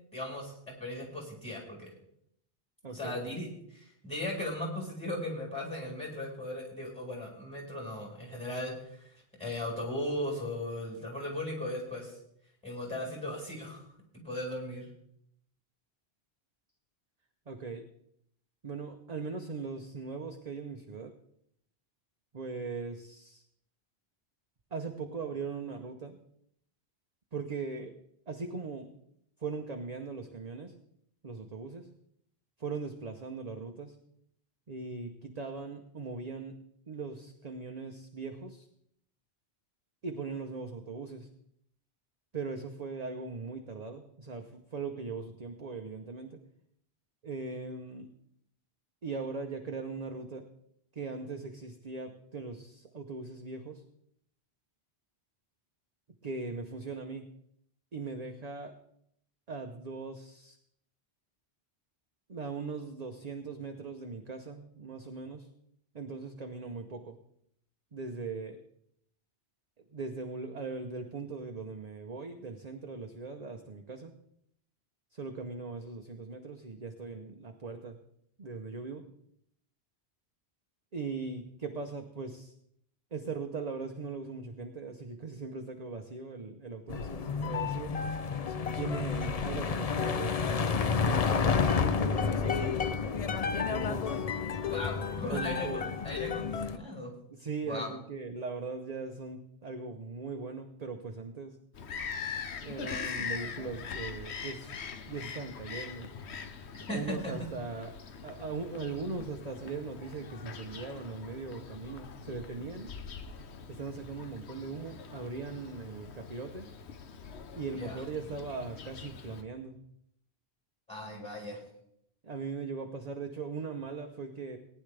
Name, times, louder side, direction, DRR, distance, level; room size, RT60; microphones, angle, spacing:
voice 1, 0.1-0.5 0.8-1.9 2.9-12.2 12.6-13.9 14.2-14.9 94.7-97.1 97.7-97.9 106.9-107.3 117.7-117.9 120.9-121.6, left 1 dB, 5° left, -1 dB, 4.8 m, -37 dB
voice 2, 2.8-3.1 17.5-17.9 18.6-21.1 22.3-23.4 24.7-26.2 27.3-28.0 28.3-28.9 29.4-30.7 31.2-31.9 32.6-33.9 34.7-36.6 36.9-38.7 40.0-41.3 42.3-46.4 47.2-48.1 49.0-50.5 50.9-53.8 56.2-57.3 57.9-58.8 59.5-60.6 62.3-65.5 65.9-67.2 67.9-68.6 69.8-74.1 75.1-78.0 78.4-79.1 80.9-82.5 83.1-88.0 88.8-90.4 91.0-93.0 93.5-94.3 95.2-95.9 97.3-101.6 102.6-104.8 105.1-106.1 106.9-112.9 113.7-116.7 117.6-119.7 122.2-124.6, right 4 dB, 40° right, 4 dB, 0.9 m, -39 dB
sound 1, 86.9-96.8, left 5 dB, 45° left, 0.6 m, -30 dB
Bird vocalization bird call bird song, 101.7-119.4, left 6 dB, 80° left, 1.2 m, -43 dB
19.0 x 10.0 x 3.4 m, 0.71 s
omnidirectional pair, 1.1 m